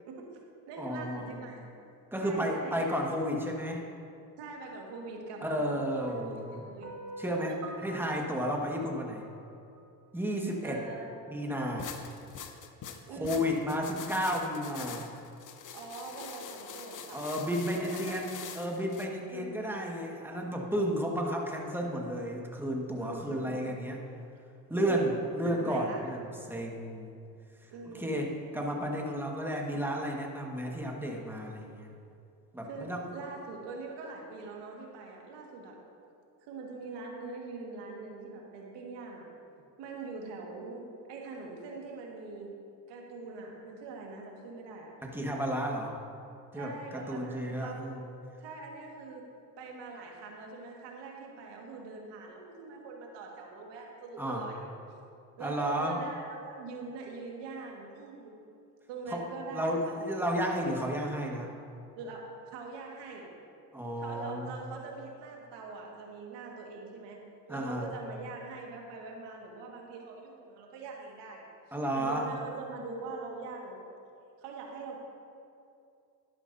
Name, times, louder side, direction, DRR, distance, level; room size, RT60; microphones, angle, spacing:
voice 1, 0.1-0.4 0.7-1.7 2.2-2.8 4.4-7.0 7.3-7.8 10.6-11.1 13.1-13.4 15.7-17.2 17.7-18.2 19.3-19.7 23.0-23.7 24.7-25.2 25.4-26.0 26.4-26.5 27.7-28.1 32.7-35.8 36.4-39.3 39.8-42.6 42.9-44.9 46.5-48.0 48.4-49.3 49.6-54.7 55.4-58.4 58.9-60.1 61.9-63.3 64.0-67.2 67.5-71.5 71.9-73.8 74.4-75.0, right 3 dB, 75° right, -1 dB, 2.0 m, -43 dB
voice 2, 0.8-1.3 2.1-3.8 5.4-6.6 7.2-9.2 10.1-10.8 11.3-11.9 13.1-15.1 17.1-18.3 18.6-24.0 24.7-26.2 26.5-27.1 27.8-31.9 32.5-33.0 45.0-46.0 46.5-48.1 54.2-54.5 55.4-55.9 59.1-59.2 59.5-61.5 63.7-64.5 67.5-67.9 71.7-72.3, equal, 5° right, -1 dB, 1.7 m, -32 dB
sound 1, 6.0-10.3, right 1 dB, 35° right, 1.7 m, -46 dB
sound 2, 11.8-19.1, left 7 dB, 45° left, 0.9 m, -44 dB
12.0 x 11.0 x 2.8 m, 2.5 s
supercardioid pair, 70°, 43 cm